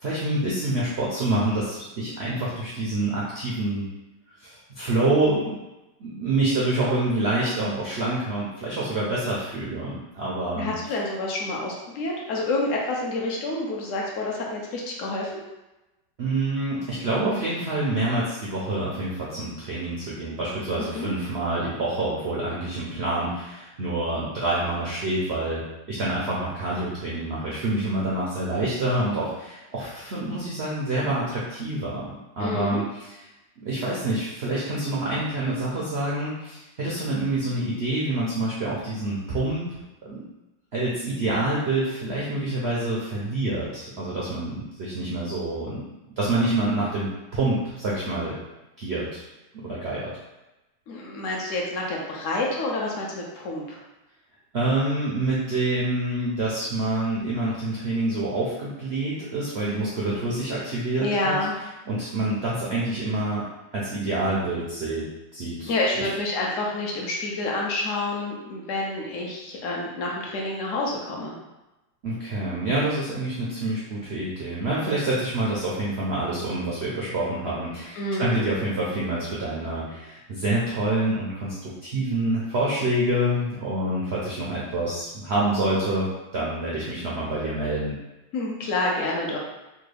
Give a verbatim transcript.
Vielleicht 'n bisschen mehr Sport zu machen, dass ich einfach durch diesen aktiven Flow m mich dadurch auch irgendwie leichter und auch schlanker und vielleicht auch sogar besser fühle. Aber Hast du denn so was schon mal ausprobiert? Also, irgendetwas in die Richtung, wo du sagst: „Boah, das hat mir jetzt richtig geholfen?“ Hm, ich glaube auf jeden Fall mehrmals die Woche auf jeden Fall zum Training zu gehen, beispielsweise Mhm. fünfmal die Woche, obwohl eigentlich im Plan nur dreimal steht, weil ich dann einfach mal Cardio-Training mache. Ich fühle mich immer danach sehr leichter und auch auch f muss ich sagen, selber attraktiver. Aber Mhm. ich weiß nicht, vielleicht kannst du noch eine kleine Sache sagen. Hättest du denn irgendwie so 'ne Idee, wie man zum Beispiel auch diesen Pump, ähm, als Idealbild vielleicht möglicherweise verliert? Also, dass man sich nicht mehr so dass man nicht mal nach dem Pump, sage ich mal, giert oder geiert? M meinst du jetzt nach der Breite oder was meinst du mit Pump? Ähm, mit dem, dass man immer nach dem Training so aufgebläht ist, weil die Muskulatur sich aktiviert hat Ja. und man das eigentlich immer als Idealbild seht sieht. Ja, ich würde mich einfach nicht im Spiegel anschauen, wenn ich, ähm, nach dem Training nach Hause komme. Okay, ja, das ist eigentlich 'ne ziemlich gute Idee. Na, vielleicht setze ich mal das auf jeden Fall mal alles um, was wir besprochen haben. Ich danke Mhm. dir auf jeden Fall vielmals für deine sehr tollen und konstruktiven Vorschläge und falls ich noch etwas haben sollte, dann werde ich mich noch mal bei dir melden. Mhm, klar, gerne doch.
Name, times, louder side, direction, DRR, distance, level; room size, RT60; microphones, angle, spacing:
voice 1, 0.0-3.9 4.4-5.4 6.0-10.7 16.2-33.3 33.6-39.6 40.0-40.2 40.7-47.1 47.3-48.4 48.8-49.2 49.6-50.1 54.5-61.4 61.9-63.4 63.7-65.1 65.3-66.1 72.0-86.1 86.3-88.0, right 2 dB, 80° right, -7 dB, 0.5 m, -27 dB
voice 2, 10.6-15.3 20.8-21.1 32.4-32.8 50.9-53.8 61.0-61.5 65.7-71.3 78.0-78.4 88.3-89.4, left 2 dB, 70° left, -2 dB, 0.7 m, -28 dB
3.4 x 2.2 x 3.3 m, 1.0 s
omnidirectional pair, 1.9 m